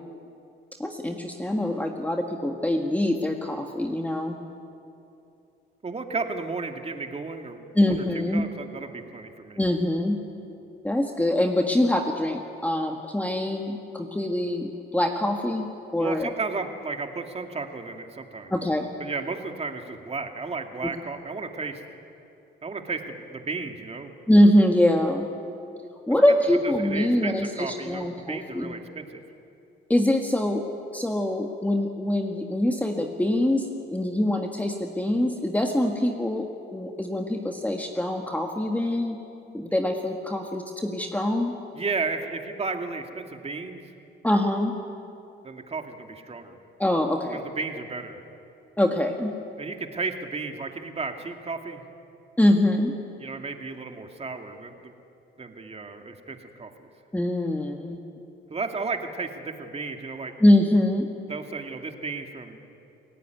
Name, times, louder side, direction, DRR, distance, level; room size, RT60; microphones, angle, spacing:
voice 1, 0.8-4.4 7.8-8.5 9.6-10.2 10.8-16.3 18.5-18.9 24.3-25.3 26.1-28.7 29.9-30.6 30.9-39.2 39.5-41.5 44.2-44.8 46.8-47.4 48.8-49.3 52.4-52.9 57.1-58.0 60.4-61.1, left 1 dB, 10° left, 2 dB, 1.7 m, -24 dB
voice 2, 5.8-7.6 7.8-9.6 16.0-18.5 19.0-21.8 22.6-24.1 26.5-29.2 41.7-43.9 45.4-46.6 47.6-48.2 49.6-51.8 53.2-54.9 55.4-56.7 58.5-60.3 61.3-62.6, right 4 dB, 30° right, 4 dB, 2.5 m, -33 dB
29.0 x 17.0 x 9.4 m, 2.7 s
cardioid pair, 90°, 20 cm